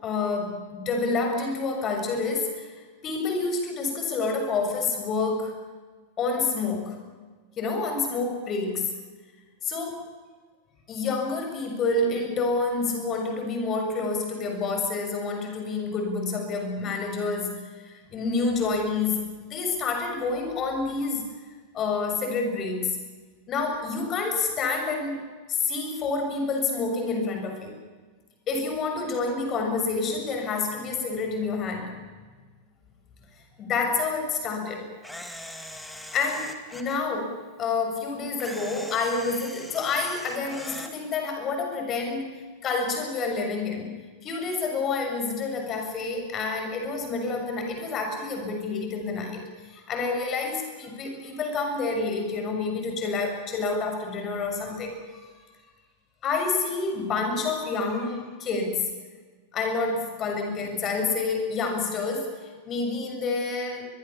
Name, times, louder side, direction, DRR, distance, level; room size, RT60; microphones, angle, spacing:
voice 1, 0.0-2.7 3.0-5.6 6.2-7.0 7.6-8.9 9.6-10.1 10.9-21.3 21.7-23.0 23.5-25.2 25.5-27.8 28.5-32.0 33.6-34.9 35.9-42.3 42.6-43.9 44.2-55.3 56.2-58.9 59.5-63.9, left 4 dB, 30° left, 4 dB, 6.5 m, -28 dB
Camera, 35.0-37.0 38.4-40.9, left 1 dB, 5° left, 2.3 m, -41 dB
23.5 x 22.5 x 7.1 m, 1.4 s
figure-of-eight pair, 90°, 0 cm